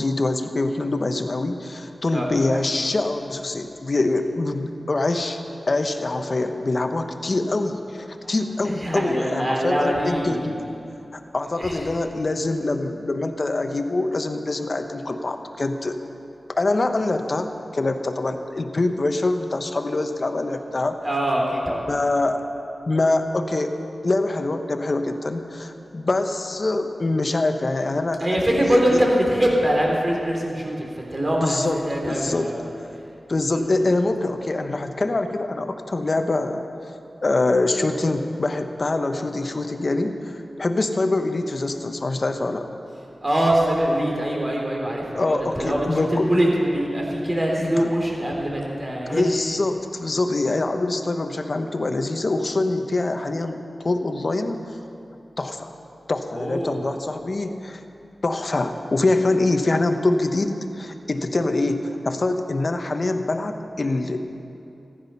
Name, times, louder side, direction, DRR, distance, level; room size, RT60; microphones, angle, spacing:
voice 1, 0.0-5.4 5.7-10.6 11.1-16.0 16.5-21.0 21.9-22.4 22.9-23.8 24.0-29.1 31.4-31.8 32.1-32.5 33.3-36.6 37.2-42.7 45.2-46.3 47.6-47.9 49.1-54.6 55.4-55.7 56.1-57.8 58.2-64.2, left 2 dB, 55° left, 6 dB, 0.9 m, -24 dB
voice 2, 8.6-10.5 11.6-11.8 21.0-21.8 28.2-32.6 33.5-33.6 43.2-45.9 46.1-49.2 56.3-56.9, right 1 dB, 35° right, -1 dB, 3.4 m, -23 dB
14.5 x 10.5 x 5.6 m, 2.7 s
cardioid pair, 45°, 0 cm